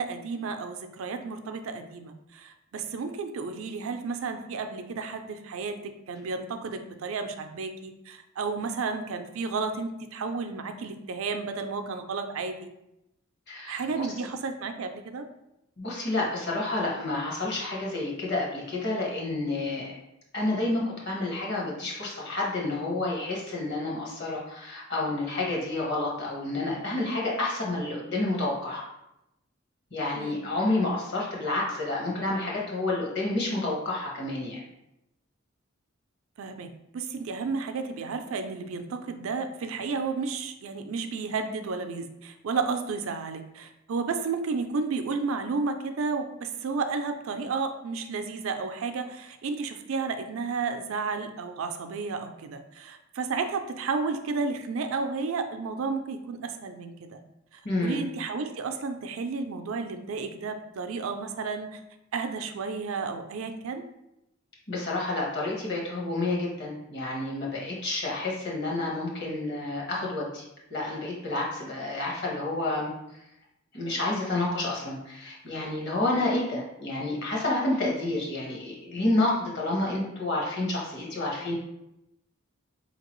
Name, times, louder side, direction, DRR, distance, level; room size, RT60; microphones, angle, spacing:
voice 1, 0.0-12.7 13.7-15.3 30.2-30.4 36.4-57.2 57.5-61.8 62.1-63.8, right 4 dB, 75° right, 6 dB, 0.4 m, -32 dB
voice 2, 13.5-14.1 15.8-19.9 20.3-28.9 29.9-34.6 57.6-58.0 64.7-70.4 70.7-72.9 73.7-81.5, left 2 dB, 55° left, -2 dB, 1.1 m, -29 dB
4.5 x 2.8 x 3.0 m, 0.86 s
head